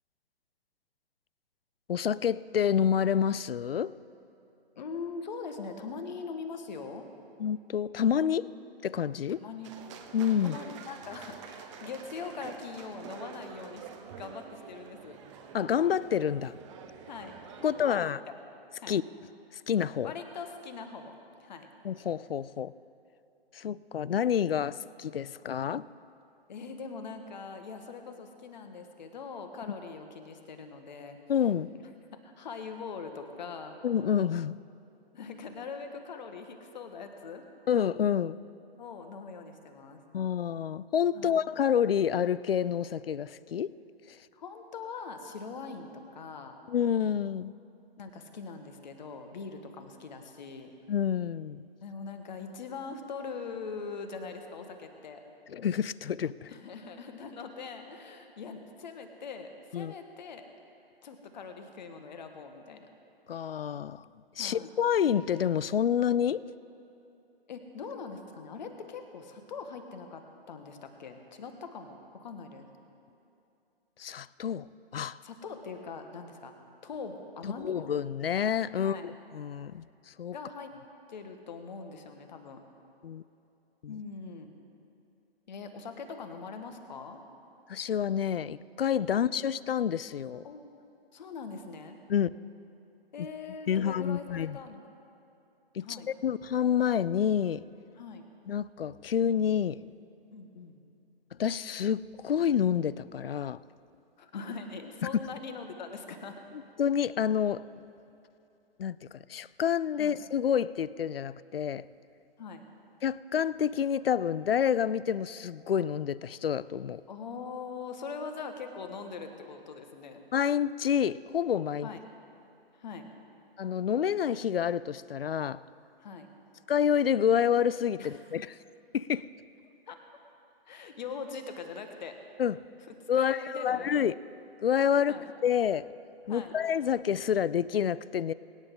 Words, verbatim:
お酒って飲まれます？うーん、そうですね、たまに飲みますよ。ほんと、たまにって感じ？たまに。うん。はい、なんか月曜から金曜は飲まないようにし頑張ってしてるんです。あ、頑張ってるんだ。はい。ことは、なんか好き？はい。好きな方？割と好きな方、はい。ほほほほ。そっか、何が好きですか？えー、でもなんか、いや、それこそ好きなんですけど、カロリーを気にしてるので、うん。ハイボールとか、うんうん。なんかなるべくカロリー低そうなやつうんうん。を飲むようにしてます。ああ、ほんとはい。はカロリーある系のお酒が好き？本当は白ワインとか、うーん。なんか好きなんですけど、ビールとかも好きだし、うーん。でもなんか一番太るじゃないですか、お酒って。太る。なので、いや、せめて、せうん。めて、ちょっとカロリー低いもの選ぼうみたいな。か、白はい。ワインってでもそんなに？え、どうなんですかね。あれって結構砂糖入ってなかったんでしたっけ？違ったかも。わかんないです。砂糖、あ、砂糖っていうか、何ですか、糖分、甘み糖分ね。はい。うん、うん。そうか。が入ってると思うんですよね、多分。うん、ううん。ん。えーお酒とか飲まれますか？私はね、一回断酒したんですよ。お、そうなんですね。うん。1えー、年どれぐらいさ半前に。れたんはい。いちねんはん前に、はい。なんか急に、うんうん。私すっごい飲んでたから、はい。そんなに飲んでたんですか？ほんとにあの、なんていうかね、主観はい。ですごいって言ってるんじゃなくて、はい。客観的に多分誰が見てもすっごい飲んでた人だと思う。おー、それはじゃあ結構飲んでるってことですね。毎日、ほぼ毎日、はい。はい。あの、飲めない日があるとしたら、はい。二日酔いで具合悪すぎて飲めない。用事とかじゃなくて、うん。二具合日酔いで飲めない。悪い。具合悪くはい。て、迎はい。え酒すらできなくてね。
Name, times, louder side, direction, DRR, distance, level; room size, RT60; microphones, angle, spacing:
voice 1, 1.9-3.9 7.4-8.5 8.8-9.4 10.1-10.6 15.5-16.5 17.6-18.2 18.9-19.0 19.5-20.1 21.8-22.7 23.5-25.9 31.3-31.7 33.8-34.6 37.7-38.4 40.1-43.7 44.1-44.2 46.7-47.5 50.9-51.7 55.5-56.5 59.7-59.9 63.3-64.0 64.4-66.4 74.0-75.2 77.6-80.3 83.0-83.2 83.8-84.0 87.7-90.4 92.1-92.3 93.7-94.6 95.7-97.6 98.5-99.8 101.4-103.6 105.0-105.1 106.8-107.6 108.8-111.9 113.0-117.0 120.3-121.9 123.6-125.6 126.7-128.5 128.9-129.3 132.4-132.6 133.1-134.1 134.6-135.9 136.3-138.3, left 8 dB, 70° left, 19 dB, 0.5 m, -28 dB
voice 2, 4.7-7.1 8.4-8.5 9.4-9.7 10.4-13.9 14.2-15.2 17.0-17.4 17.6-18.2 18.8-19.0 20.0-21.1 21.4-21.7 26.5-31.2 32.2-33.7 35.1-37.4 38.8-40.0 41.1-41.4 44.3-46.6 48.0-50.7 51.8-55.2 56.5-60.4 61.0-62.9 64.4-64.7 67.5-70.2 70.5-72.7 75.2-76.5 76.8-77.8 78.8-79.1 80.3-80.7 81.1-82.6 83.9-84.5 85.5-87.2 89.1-89.3 90.4-90.7 91.1-92.0 93.1-94.8 95.8-96.1 98.0-98.2 100.3-100.8 104.2-106.4 110.0-110.2 112.4-112.6 117.1-120.2 121.8-122.1 122.7-123.1 126.0-126.3 128.0-128.1 129.9-130.0 130.7-132.2 133.1-134.0 135.1-135.3 136.3-136.5, left 5 dB, 45° left, 6 dB, 1.5 m, -42 dB
sound 1, 9.6-17.8, right 6 dB, 30° right, 1.0 m, -47 dB
23.5 x 9.8 x 3.8 m, 2.7 s
figure-of-eight pair, 125°, 31 cm